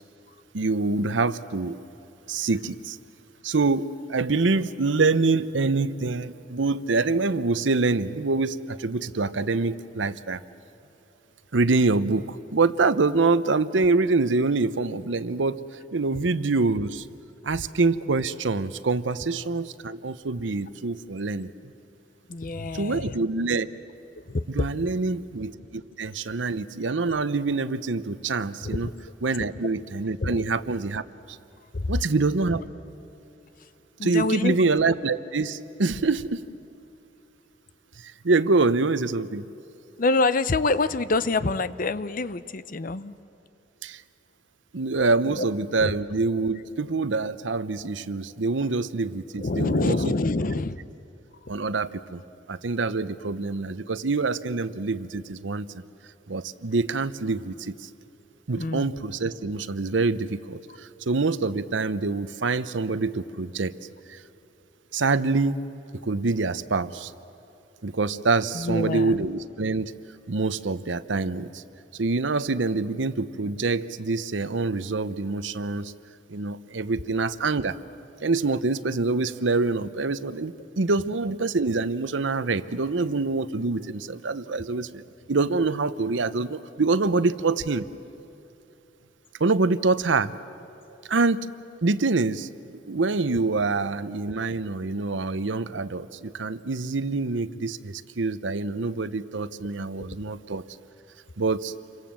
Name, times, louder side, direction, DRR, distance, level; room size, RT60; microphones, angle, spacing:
voice 1, 0.5-1.8 2.3-3.0 3.4-10.4 11.5-15.6 15.9-17.1 17.4-21.5 22.7-23.7 24.5-28.9 29.2-31.4 31.9-32.6 34.0-36.4 38.0-39.4 43.8-44.0 44.7-50.0 51.5-52.2 52.5-55.7 56.3-57.9 58.5-63.7 64.1-64.2 64.9-65.6 66.0-67.1 67.8-69.9 70.3-71.6 71.9-75.9 76.3-77.8 78.2-85.0 85.3-87.9 89.4-90.3 91.1-91.5 91.8-100.6 101.4-101.7, right 3 dB, 80° right, 14 dB, 0.8 m, -25 dB
voice 2, 22.3-23.1 24.3-24.7 28.6-29.1 30.2-30.5 31.7-32.0 34.0-34.6 40.0-43.1 45.2-45.5 45.8-45.9 49.4-50.8 58.5-58.9 68.5-69.3, left 3 dB, 45° left, 14 dB, 0.7 m, -26 dB
28.5 x 24.0 x 7.6 m, 3.0 s
head